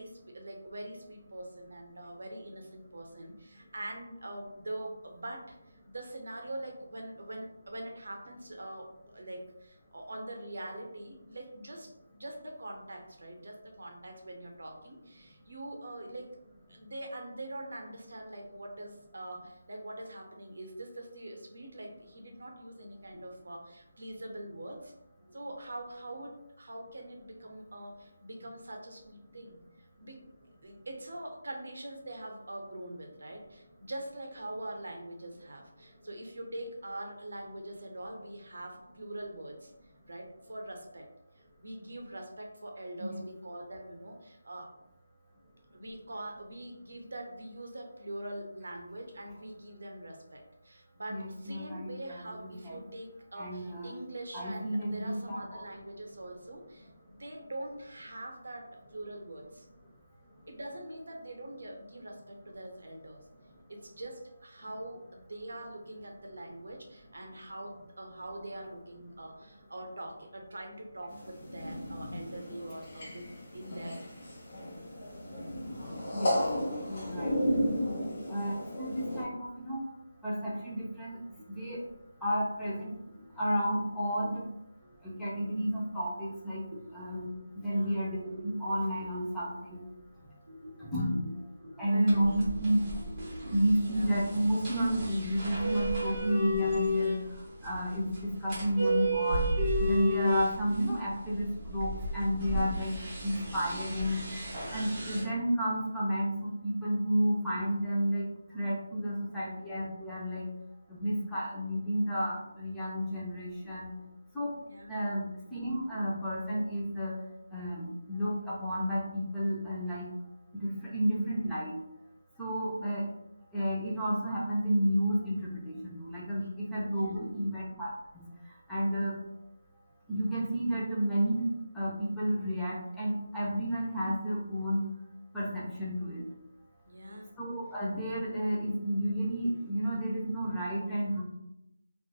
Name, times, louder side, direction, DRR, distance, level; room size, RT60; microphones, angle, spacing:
voice 1, 0.0-16.4 16.7-24.9 25.3-30.2 30.6-39.7 40.1-41.1 41.6-44.7 45.7-59.7 60.5-63.2 63.7-73.3 73.5-74.4 81.4-81.5 83.1-83.3 84.2-84.3 84.9-85.2 86.7-86.9 87.2-87.3 87.7-88.0 90.5-91.2 91.5-92.5 92.8-94.2 105.1-105.4 114.0-114.1 114.7-115.0 115.9-116.0 126.4-126.5 126.7-127.4 136.9-137.3, right 1 dB, 70° right, 2 dB, 0.6 m, -44 dB
voice 2, 51.1-52.8 53.4-53.9 54.3-55.6 63.5-63.6 74.6-75.2 76.1-76.5 76.9-77.4 78.3-79.9 80.2-81.9 82.2-83.0 83.3-84.5 85.0-90.4 90.8-91.2 91.7-93.1 93.5-99.5 99.8-102.9 103.2-104.2 104.7-110.5 110.9-114.0 114.3-114.6 114.9-117.2 117.5-120.1 120.5-121.9 122.4-123.1 123.5-129.2 130.1-134.8 135.3-136.3 137.4-141.2, equal, 5° left, -9 dB, 0.5 m, -31 dB
sound 1, 71.1-79.2, equal, 45° left, 1.0 m, -34 dB
sound 2, 92.1-105.2, equal, 20° right, 0.8 m, -33 dB
2.6 x 2.4 x 2.3 m, 0.84 s
figure-of-eight pair, 165°, 0 cm